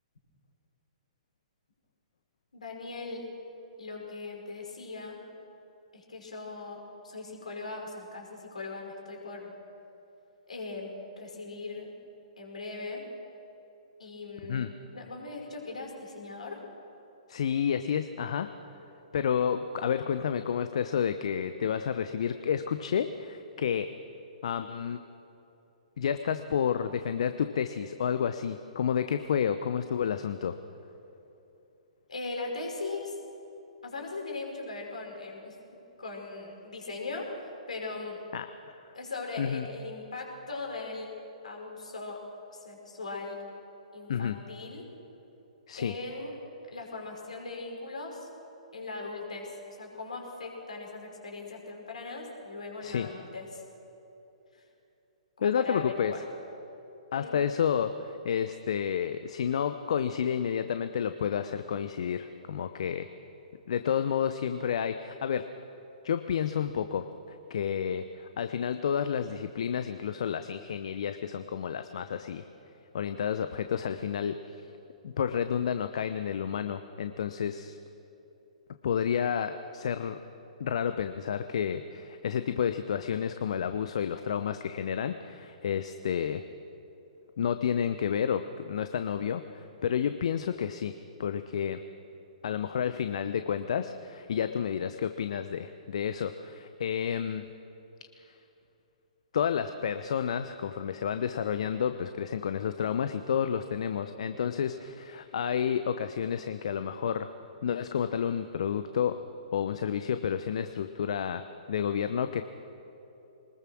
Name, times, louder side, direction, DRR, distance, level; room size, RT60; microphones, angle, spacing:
voice 1, 2.5-3.3 3.8-5.2 5.9-9.5 10.5-11.9 12.4-13.0 14.0-16.6 32.1-33.1 33.8-35.6 36.0-38.2 38.9-41.1 41.4-42.2 42.5-43.4 43.9-44.8 45.8-46.4 46.7-48.3 48.7-49.5 49.8-53.6 54.5-54.6 55.4-56.2 57.1-57.4, left 3 dB, 75° left, 1 dB, 5.3 m, -39 dB
voice 2, 17.3-18.5 19.1-23.9 24.4-25.0 26.0-30.5 38.3-38.9 39.4-39.7 44.1-44.4 45.7-45.9 52.8-53.1 55.4-56.1 57.1-63.1 63.7-65.5 66.0-72.4 72.9-74.7 75.0-77.8 78.8-80.2 80.6-86.4 87.4-90.9 91.2-91.8 92.4-97.5 98.2-98.3 99.3-107.3 107.6-109.2 109.5-112.4, left 8 dB, 60° left, 10 dB, 0.8 m, -30 dB
24.0 x 20.0 x 6.3 m, 3.0 s
figure-of-eight pair, 120°, 4 cm